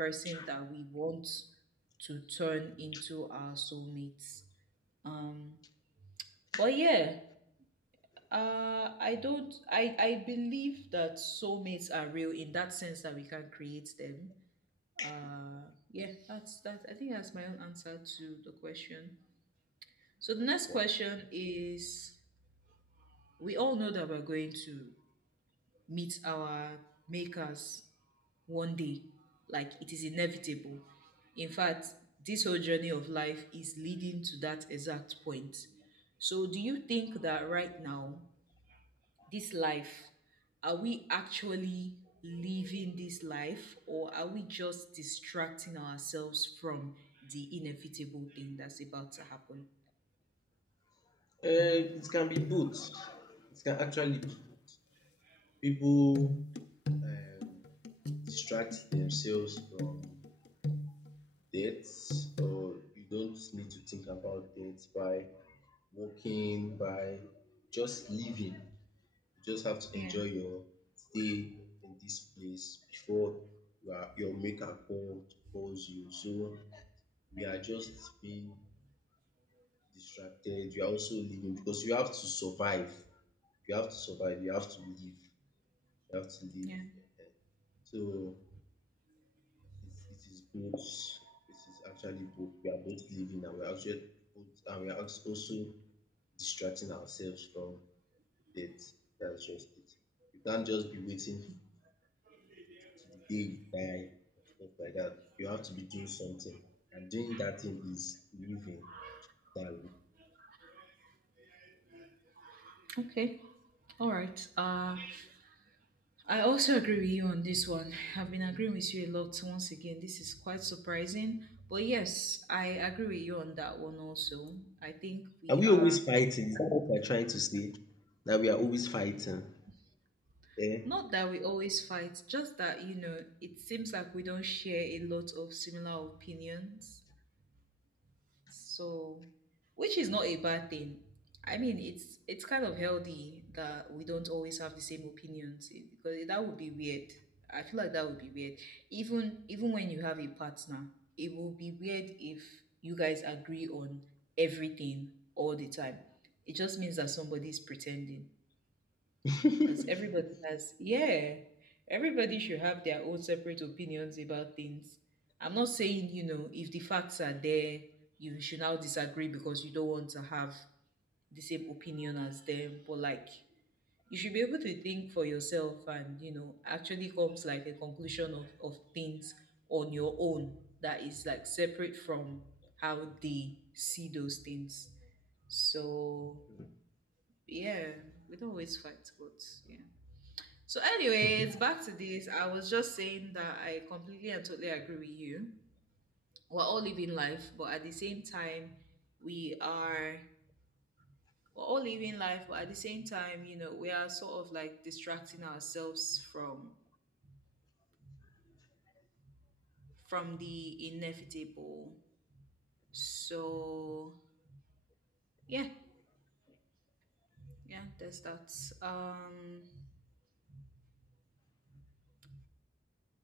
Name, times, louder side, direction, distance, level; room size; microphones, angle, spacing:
voice 1, 0.0-1.4 2.0-4.4 5.0-5.6 6.6-7.2 8.3-14.3 15.0-19.1 20.2-22.1 23.4-24.9 25.9-26.8 27.1-27.8 28.5-29.0 29.5-31.1 31.4-31.9 32.3-35.8 36.2-38.2 38.7-38.8 39.3-40.1 40.6-41.9 42.2-46.9 47.2-49.6 69.9-70.2 86.6-86.9 91.5-92.0 102.3-103.4 103.8-104.1 105.9-106.1 106.5-106.7 106.9-107.5 108.6-109.3 110.2-111.1 111.4-112.1 112.4-113.5 114.0-115.5 116.3-126.0 130.8-137.0 138.5-139.3 139.8-141.0 141.4-147.2 147.5-150.9 151.2-154.0 154.4-155.1 155.4-156.0 156.5-158.2 159.9-161.4 161.9-164.8 165.4-167.8 168.2-170.6 171.3-173.4 174.1-179.4 179.7-180.5 180.8-182.4 182.8-184.9 185.5-186.4 187.5-189.9 190.4-195.5 196.5-198.7 199.2-200.2 201.6-206.7 210.1-212.0 212.9-214.1 215.5-215.7 217.4-219.8 220.5-220.6, right 3 dB, 50° right, 0.6 m, -37 dB
voice 2, 51.4-53.4 53.6-54.4 55.6-56.4 57.0-57.6 58.3-60.2 61.5-65.3 65.9-67.3 67.7-68.6 69.5-70.6 71.1-71.5 71.8-73.4 73.8-75.2 75.5-76.8 77.3-78.5 80.0-83.0 83.7-85.2 86.1-86.7 87.2-87.3 87.9-88.3 90.3-91.2 91.8-94.0 94.4-95.7 96.4-97.8 98.5-98.9 99.2-99.6 100.4-101.5 103.3-104.1 104.8-106.6 106.9-108.8 109.6-109.9 125.5-127.7 128.3-129.5 130.6-130.9 159.2-159.9 186.6-186.7, left 2 dB, 20° left, 0.4 m, -36 dB
sound 1, 51.6-52.1 52.4-52.8 54.2-54.4 56.1-61.1 62.1-62.5, left 1 dB, 70° left, 0.5 m, -38 dB
8.6 x 8.5 x 3.7 m
head